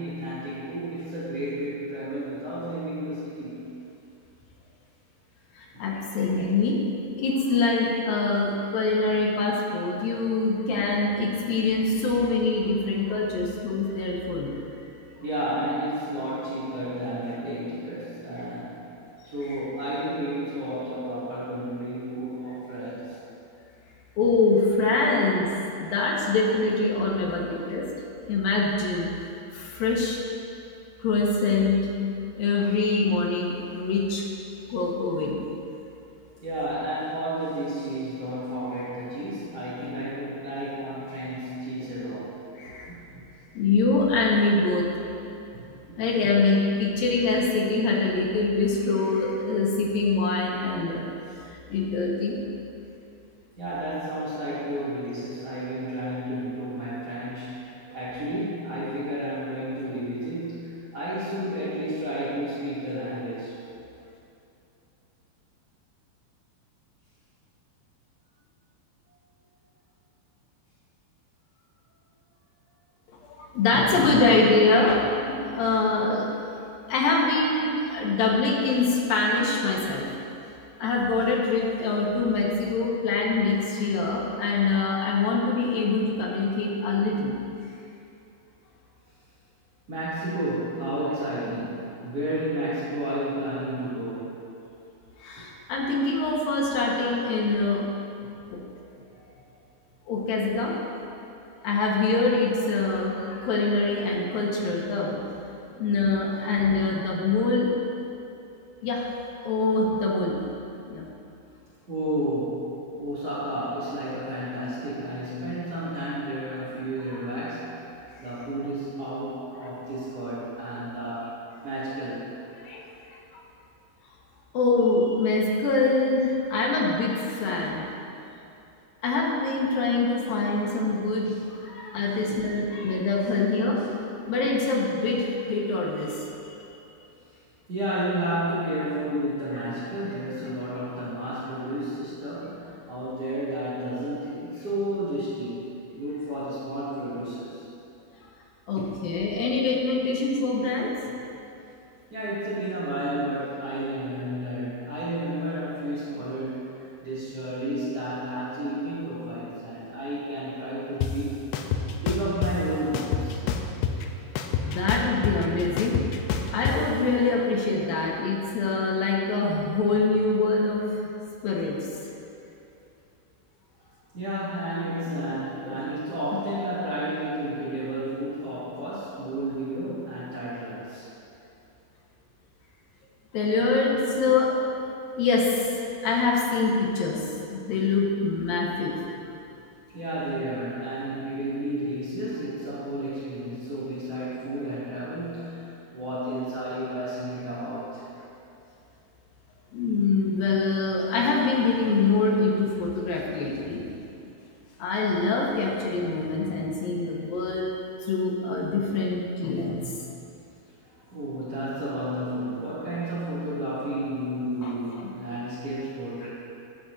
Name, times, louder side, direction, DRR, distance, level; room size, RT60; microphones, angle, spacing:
voice 1, 0.0-3.6 15.2-18.9 19.2-23.2 36.4-42.4 42.6-43.2 45.5-45.9 53.6-63.5 89.9-94.3 99.2-99.4 111.9-121.3 121.6-122.6 131.2-131.3 132.3-132.5 137.0-137.1 137.7-145.7 145.9-147.6 148.8-148.9 152.1-161.3 162.0-163.4 174.1-181.1 189.9-198.0 211.1-216.3, right 1 dB, 40° right, -10 dB, 2.9 m, -31 dB
voice 2, 5.6-6.8 7.2-14.5 19.5-19.6 24.2-25.5 25.8-27.9 28.3-29.1 29.5-30.2 31.0-31.9 32.4-34.2 34.7-35.4 42.6-42.9 43.5-44.9 46.0-51.1 51.7-52.4 73.2-75.1 75.5-76.6 76.9-80.1 80.8-87.3 95.2-97.9 98.5-98.6 100.1-100.9 101.6-105.2 105.8-107.7 108.8-109.1 109.4-110.4 110.9-111.1 117.9-118.0 122.6-122.8 124.5-127.8 129.0-133.8 134.2-136.3 148.7-150.9 164.6-166.0 166.5-171.1 171.4-171.8 175.7-175.8 183.3-184.5 185.2-185.7 186.0-187.2 187.5-189.0 199.7-203.9 204.8-207.7 208.1-209.9 214.6-214.7 215.0-215.1, left 3 dB, 65° left, -2 dB, 2.5 m, -24 dB
sound 1, 161.0-161.1 161.5-162.5 162.9-164.0 164.4-166.8, left 8 dB, 85° left, 2.5 m, -26 dB
14.0 x 13.0 x 2.7 m, 2.7 s
omnidirectional pair, 5.5 m